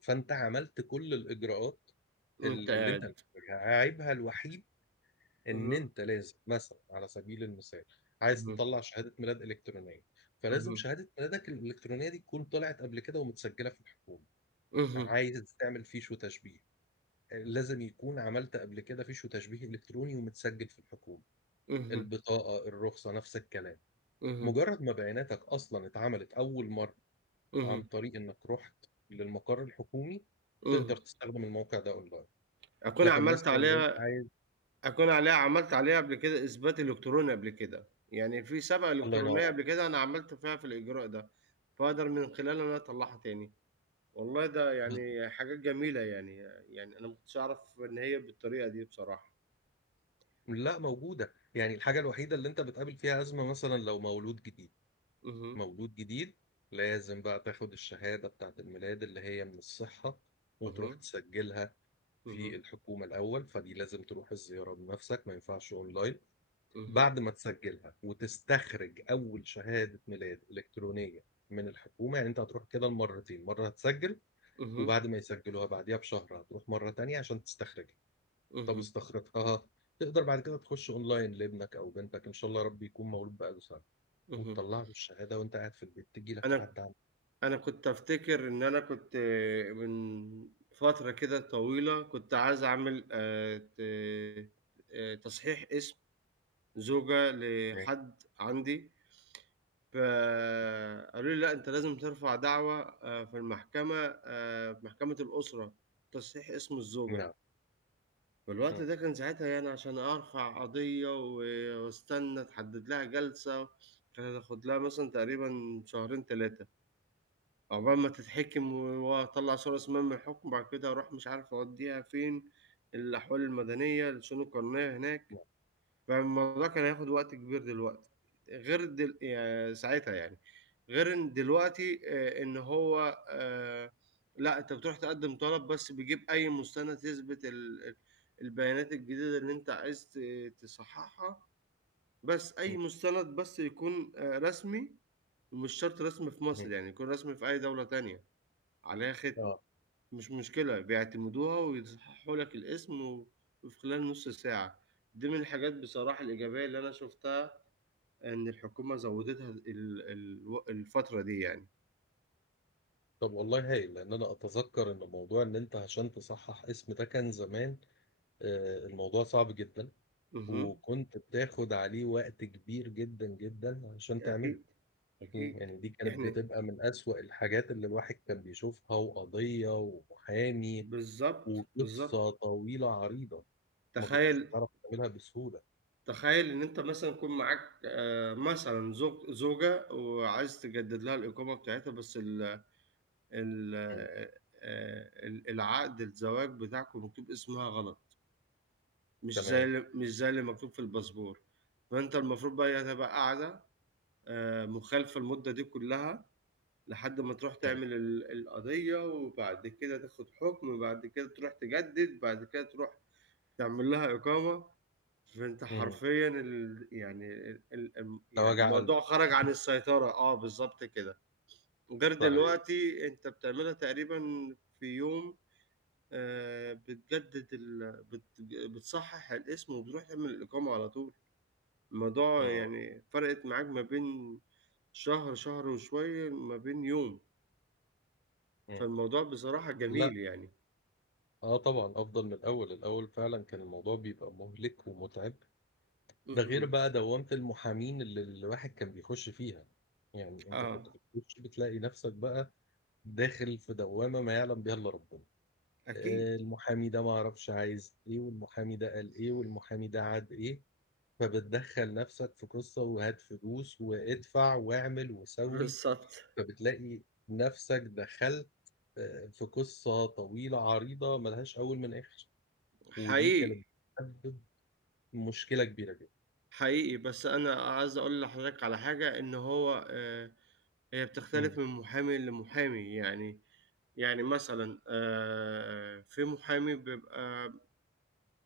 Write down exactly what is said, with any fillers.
فأنت عملت كل الإجراءات أنت ال اللي أنت محتاجها، عيبها الوحيد إن اهم. أنت لازم مثلًا على سبيل المثال، عايز اهم. تطلّع شهادة ميلاد إلكترونية، فلازم اهم. شهادة ميلادك الإلكترونية دي تكون طلعت قبل كده ومتسجلة في الحكومة، اهم. عايز تعمل فيش وتشبيه، آآ لازم يكون عملت قبل كده فيش وتشبيه إلكتروني ومتسجل في الحكومة، اهم. البطاقة، الرخصة، نفس الكلام، اهم. مجرد ما بياناتك أصلًا اتعملت أول مرّة عن اهم. طريق إنك رُحت للمقر الحكومي، تقدر اهم. تستخدم الموقع ده أونلاين، أكون لكن عملت مثلًا لو أنت عليها عايز أكون عليها عملت عليها قبل كده إثبات إلكتروني قبل كده، يعني في سابقة الله ينور إلكترونية عليك. قبل كده أنا عملت فيها في الإجراء ده، فاقدر من خلاله إن أنا أطلّعها تاني، والله ده بالضبط. يعني حاجات جميلة يعني يعني أنا ما كنتش أعرف إن هي بالطريقة دي بصراحة. لأ موجودة، يعني الحاجة الوحيدة اللي أنت بتقابل فيها أزمة مثلًا لو مولود جديد، اهم. مولود جديد لازم بقى تاخد الشهادة بتاعة الميلاد اللي هي من الصحة، وتروح اهم. تسجلها في اهم. الحكومة الأول، فدي لازم تروح الزيارة بنفسك ما ينفعش أونلاين، اهم. بعد ما تسجلها وتستخرج أول شهادة ميلاد إلكترونية من الحكومة، يعني أنت هتروح كده لمرتين، مرّة هتسجل، اهم. وبعد ما يسجلوها بعديها بشهر هتروح مرّة تانية عشان تستخرجها، طب اهم. استخرجتها تقدر بعد كده تخش أونلاين لابنك أو بنتك إن شاء الله يا رب يكون مولود بقى له سنة، اهم. وتطلّع له الشهادة وأنت قاعد في البيت تيجي لك أنا لحد عندك. أنا كنت أفتكر إن أنا كنت من فترة كده طويلة كنت عايز أعمل آآ ت آآ تصحيح اسم زوجة تمام. لحد عندي، فقالوا لي: "لأ، أنت لازم ترفع دعوى آآ في المحكمة آآ في محكمة الأسرة، تصحيح اسم الزوجة." نعم. فالوقت إمم. ده كان ساعتها يعني عشان أرفع قضية و واستنى تحدد لها جلسة، كانت هتاخد لها مثلًا تقريبًا شهرين، تلاتة عقبال ما تتحكم و وأطلّع صورة رسمية من الحكم، وبعد كده أروح مش عارف أودّيها فين، الأحوال المدنية، الشؤون القانونية هناك، نعم. فالموضوع كان هياخد وقت كبير دلوقتي، غير دل يا ساعتها يعني، غير إن دلوقتي آآ إن هو آآ لأ، أنت بتروح تقدّم طلب بس بيجيب أي مستند يثبت ال ال البيانات الجديدة اللي أنت عايز ت تصحّحها، بس أي إمم. مستند بس يكون آآ رسمي، ومش شرط رسمي في مصر، اهم. يعني يكون رسمي في أي دولة تانية عليها ختم، آه. مش مشكلة بيعتمدوها ويصحّحوا لك الاسم و وفي خلال نُص ساعة، دي من الحاجات بصراحة الإيجابية اللي أنا شُفتها إن الحكومة زوّدتها ال الو الفترة دي يعني. طب والله هايل، لإن أنا أتذكر إن موضوع إن أنت عشان تصحّح اسم ده كان زمان آآ الموضوع صعب جدًا، اهم. وكنت بتاخد عليه وقت كبير جدًا، جدًا عشان تعمله. أكيد، اهم، أكيد. يعني دي كانت إحنا بتبقى من أسوأ الحاجات اللي الواحد كان بيشوفها، وقضية ومحامي بالضبط، بالضبط. وقصة طويلة عريضة، ما كنتش تخيّل بتعرف تعملها بسهولة. تخيّل إن أنت مثلًا يكون معاك آآ مثلًا زوج زوجة وعايز تجدد لها الإقامة بتاعتها، بس ال ال إمم. آآ ال العقد الزواج بتاعكم مكتوب اسمها غلط، مش زي تمام. اللي مش زي اللي مكتوب في الباسبور، فأنت المفروض بقى هي هتبقى قاعدة آآ مخالفة المدة دي كلّها لحد ما تروح إمم. تعمل ال القضية، وبعد كده تاخد حكم، وبعد كده تروح تجدد، بعد كده تروح تعمل لها إقامة، فأنت إمم. حرفيًا ال يعني ال ال الم ده يعني وجع قلب. الموضوع خرج عن السيطرة، آه بالضبط كده، غير صحيح. دلوقتي أنت بتعملها تقريبًا في يوم آآ بتجدد ال بت بتصحّح الاسم وبتروح تعمل الإقامة على طول، الموضوع آه. يعني فرقت معاك ما بين شهر، شهر وشوية، ما بين يوم. إمم. فالموضوع بصراحة لأ. جميل يعني. آه طبعًا أفضل من الأول، الأول فعلًا كان الموضوع بيبقى مُهلِك ومُتعب، ده غير اهم. بقى دوّامة المحامين اللي الواحد كان بيخش فيها، يعني أنت كنت آه. بتخش بتلاقي نفْسك بقى داخل في دوّامة ما يعلم بها إلا ربنا، أكيد. آآ المحامي ده ما أعرفش عايز إيه، والمحامي ده قال إيه، والمحامي ده عاد إيه، فبتدخّل نفْسك في قصة وهات فلوس وادفع واعمل وسوّي، بالضبط. فبتلاقي نفْسك دخلت آآ في قصة طويلة عريضة ما لهاش أول من آخر، ودي حقيقي. كانت بتسبب مشكلة كبيرة جدًا. حقيقي، بس أنا عايز أقول لحضرتك على حاجة، إن هو آآ هي بتختلف إمم. من محامي لمحامي، يعني يعني مثلًا آآ في محامي بيبقى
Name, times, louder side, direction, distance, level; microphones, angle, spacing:
voice 1, 0.0-1.8 2.4-3.1 3.4-4.6 5.5-7.8 8.2-10.0 10.4-13.7 14.1-14.2 14.9-16.6 17.3-20.7 21.1-21.2 21.9-23.8 24.4-26.9 27.6-28.7 29.1-30.2 30.7-32.3 33.0-34.3 39.0-39.5 44.9-45.0 50.5-54.7 55.5-56.3 56.7-60.2 60.6-61.7 62.3-66.2 66.9-71.2 71.5-74.2 74.8-77.9 78.7-79.7 80.0-83.8 84.4-86.9 97.7-97.9 107.1-107.3 108.7-108.8 125.3-125.4 142.7-142.8 146.6-146.7 149.4-149.6 163.2-167.8 168.4-169.9 170.5-174.6 175.3-180.8 181.5-183.4 184.0-184.1 184.5-185.6 193.9-194.1 199.3-199.7 207.6-207.8 215.7-216.0 218.4-218.9 222.2-222.5 232.4-232.7 238.7-238.8 239.9-240.1 241.4-245.4 246.3-249.6 250.1-250.6 251.1-252.5 253.0-255.2 255.9-260.6 261.2-265.7 266.4-267.0 267.3-268.5 269.0-272.1 273.0-273.6 274.0-274.4 275.1-276.0 281.3-281.5, left 2 dB, 60° left, 3.1 m, -36 dB
voice 2, 2.4-3.1 5.5-5.8 8.4-8.6 10.5-10.8 14.7-15.1 21.7-22.1 24.2-24.5 27.5-27.8 30.6-30.9 32.8-34.0 34.8-37.8 38.1-41.3 41.8-43.5 44.2-49.2 55.2-55.6 60.7-61.0 62.3-62.6 66.7-67.0 74.6-74.9 78.5-78.9 84.3-84.6 86.4-86.7 87.4-90.5 90.8-94.5 94.9-95.9 96.8-98.1 98.4-98.9 99.9-105.7 106.1-107.2 108.5-113.7 114.1-116.7 117.7-122.5 122.9-125.2 126.1-128.0 128.5-130.4 130.9-133.9 134.4-137.9 138.4-141.4 142.2-145.0 145.5-148.2 148.8-149.4 150.1-153.2 153.6-154.8 155.1-157.6 158.2-161.6 170.3-170.7 174.2-174.6 175.2-175.6 176.0-176.4 180.8-181.5 181.8-182.1 183.9-184.5 186.1-192.6 193.3-194.3 194.6-197.9 199.2-201.4 201.9-203.6 204.3-206.2 206.9-213.0 213.6-214.7 215.3-221.1 221.9-224.5 224.8-225.3 226.1-231.1 231.9-234.4 234.9-237.2 238.8-240.4 246.3-246.6 250.5-250.9 255.9-256.2 265.5-266.3 272.9-273.5 276.5-280.3 280.9-283.4 284.0-287.6, right 4 dB, 65° right, 0.6 m, -34 dB
head